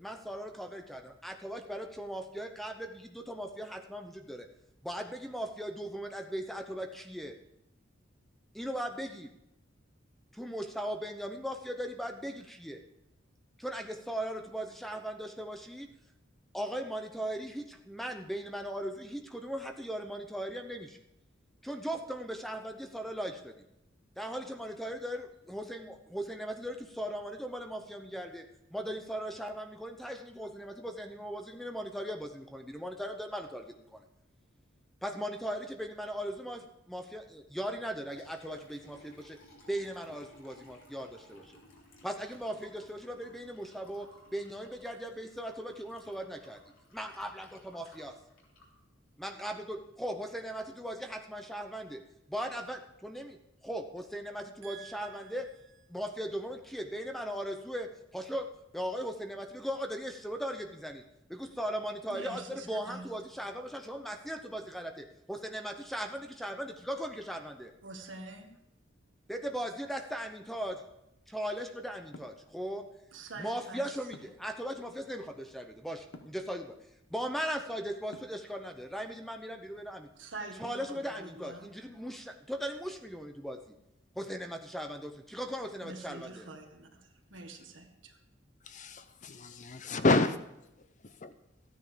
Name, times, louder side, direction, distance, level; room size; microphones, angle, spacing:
voice 1, 0.0-4.5 4.8-7.3 8.5-9.3 10.3-12.8 13.6-15.9 16.5-21.0 21.6-23.6 24.2-28.4 28.7-34.1 35.0-39.4 39.7-41.6 42.0-46.6 46.9-48.2 49.2-52.0 52.3-55.5 55.9-58.5 58.7-61.0 61.3-67.7 69.3-70.8 71.3-72.8 73.4-76.7 77.1-80.1 80.6-83.8 84.2-86.4, equal, ahead, 0.8 m, -38 dB
Liquid, 38.0-49.7, left 1 dB, 90° left, 3.5 m, -59 dB
voice 2, 54.6-55.5 62.1-63.1 67.8-68.5 73.1-74.0 80.2-81.7 85.8-88.2, right 3 dB, 70° right, 1.7 m, -46 dB
sound 1, 72.1-72.4 74.1-74.5 76.1-76.4 78.1-78.5, left 2 dB, 70° left, 1.2 m, -49 dB
voice 3, 88.7-90.4 91.0-91.3, left 2 dB, 40° left, 0.7 m, -29 dB
13.5 x 9.9 x 5.1 m
head